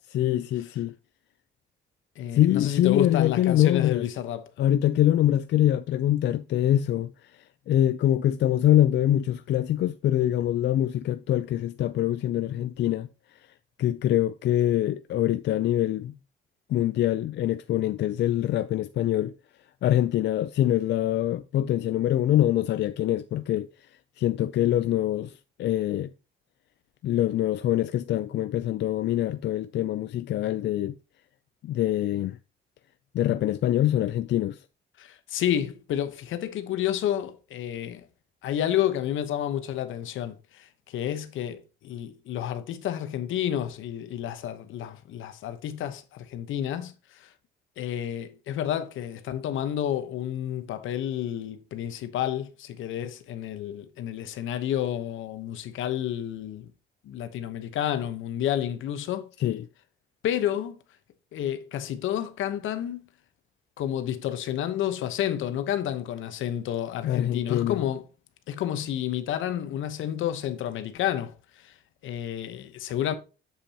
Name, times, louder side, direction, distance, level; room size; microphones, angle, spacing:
voice 1, 0.1-0.9 2.3-4.1 4.6-13.1 13.8-16.1 16.7-19.3 19.8-23.7 24.2-26.1 27.0-31.0 31.6-32.4 33.1-34.6 59.4-59.7 67.0-67.8, left 12 dB, 65° left, 0.4 m, -24 dB
voice 2, 2.2-4.5 35.0-38.1 38.4-47.3 47.8-56.7 57.0-59.3 60.2-60.8 61.3-63.0 63.8-68.0 68.5-71.7 72.0-73.1, left 11 dB, 80° left, 1.0 m, -30 dB
7.5 x 7.1 x 2.8 m
cardioid pair, 90°, 20 cm